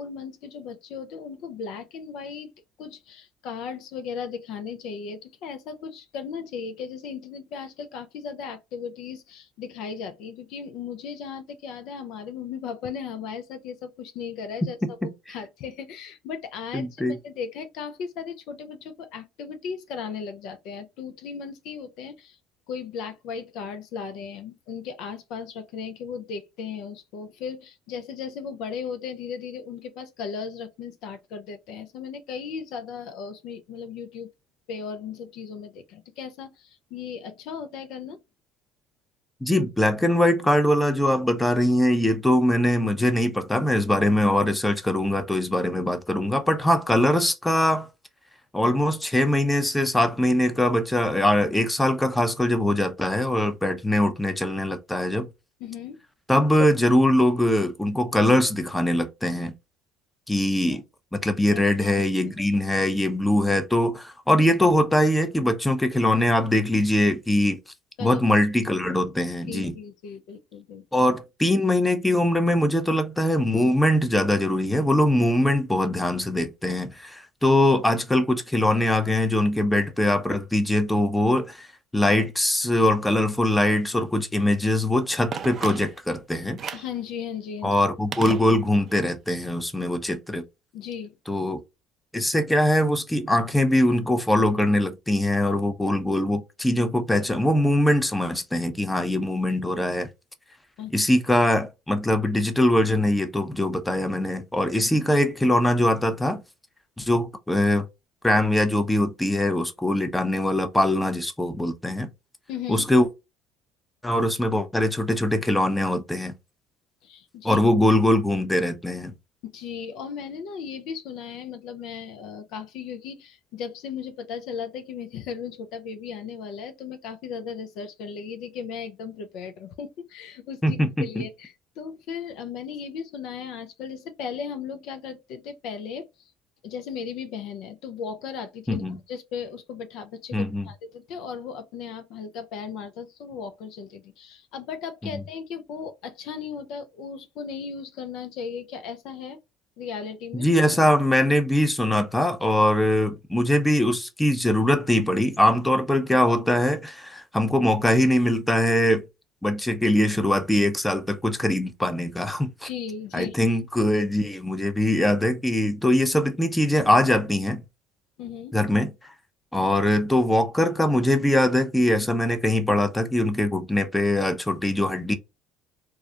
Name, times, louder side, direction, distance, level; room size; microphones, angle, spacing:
voice 1, 0.0-2.5 2.8-22.4 22.7-34.3 34.7-38.2 55.6-56.0 61.5-62.0 62.4-62.5 68.0-68.2 69.5-71.1 86.7-87.8 88.2-88.3 90.7-91.1 100.8-101.1 112.5-112.8 117.0-117.6 119.4-136.3 136.6-149.4 149.8-150.5 162.6-163.5 168.2-168.6, left 6 dB, 70° left, 0.3 m, -36 dB
voice 2, 16.7-17.2 39.4-47.9 48.5-55.3 56.3-59.5 60.3-60.8 61.1-67.6 68.0-69.7 70.9-81.7 81.9-86.6 87.6-90.4 91.3-91.6 92.1-100.1 100.9-106.4 107.0-107.9 108.2-112.1 112.7-113.1 114.0-116.3 117.4-119.1 130.6-131.2 138.7-139.0 140.3-140.7 150.3-159.0 159.4-162.7 163.1-167.6 168.5-168.9 169.5-175.1, left 1 dB, 10° left, 0.5 m, -22 dB
Telephone, 85.3-86.2 86.6-87.0 88.1-89.0 89.3-89.4, right 7 dB, 45° right, 0.4 m, -35 dB
2.3 x 2.0 x 2.7 m
hypercardioid pair, 70°, 0 cm